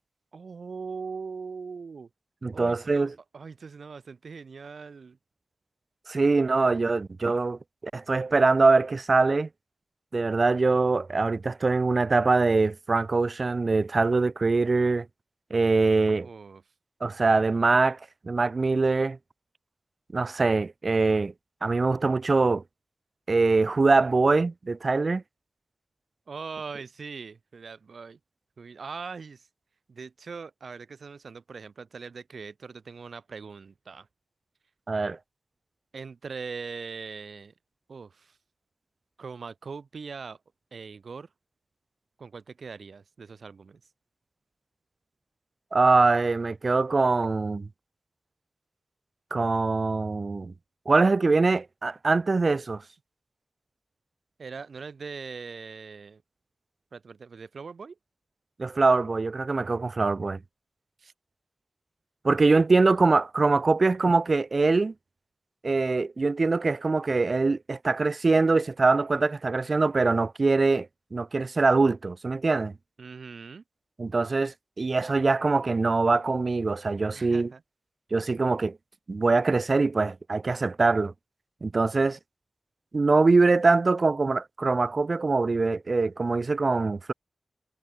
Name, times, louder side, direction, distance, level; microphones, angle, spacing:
voice 1, 0.3-2.1 2.5-5.2 16.2-16.6 26.3-28.2 28.6-29.5 29.9-34.1 35.9-37.5 37.9-38.4 39.2-40.4 40.7-41.3 42.2-43.8 54.4-56.2 56.9-58.0 61.0-61.1 73.0-73.6 77.1-77.6, right 5 dB, 75° right, 0.8 m, -41 dB
voice 2, 2.4-3.1 6.1-7.6 7.9-9.5 10.1-15.1 15.5-16.3 17.0-18.0 18.2-19.2 20.1-21.3 21.6-22.6 23.3-25.2 34.9-35.2 45.7-47.7 49.3-50.5 50.9-52.8 58.6-60.4 62.2-64.9 65.6-72.7 74.0-77.5 78.1-78.8 79.1-81.1 81.6-82.2 82.9-87.1, right 3 dB, 45° right, 0.3 m, -23 dB
wide cardioid pair, 110°, 0 cm